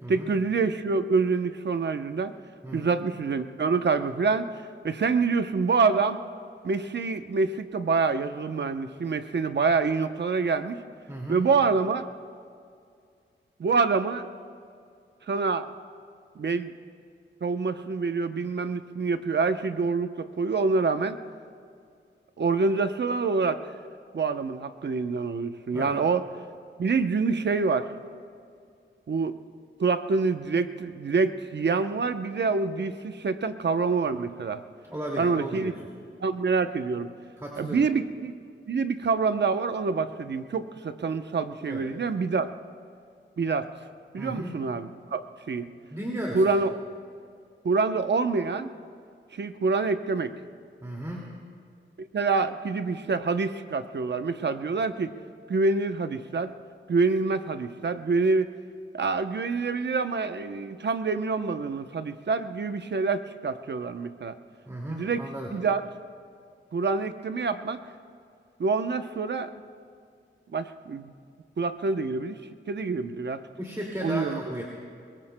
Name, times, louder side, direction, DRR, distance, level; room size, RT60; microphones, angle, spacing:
voice 1, 0.1-2.3 2.7-4.5 4.8-6.2 6.6-10.8 11.3-12.0 13.6-14.3 15.3-15.7 16.4-16.7 17.4-21.2 22.4-23.6 24.1-26.2 26.8-27.9 29.1-29.3 29.8-34.6 35.2-35.7 36.2-37.1 37.6-38.3 38.7-42.5 43.4-43.7 44.1-45.7 46.3-46.8 47.6-48.7 49.3-50.3 52.1-55.1 55.5-56.5 56.9-58.5 58.9-64.4 64.9-65.2 65.5-65.8 66.7-67.8 68.6-69.5 70.5-71.1 71.6-72.4 72.7-73.4 74.0-74.4, right 4 dB, 60° right, 9 dB, 0.8 m, -26 dB
voice 2, 11.1-11.4 25.7-25.9 34.9-35.9 37.4-37.8 41.6-41.9 44.2-44.5 45.9-46.6 50.8-51.2 64.7-65.5 73.6-74.6, right 1 dB, 15° right, -2 dB, 2.2 m, -35 dB
22.0 x 22.0 x 2.2 m, 2.3 s
wide cardioid pair, 75°, 20 cm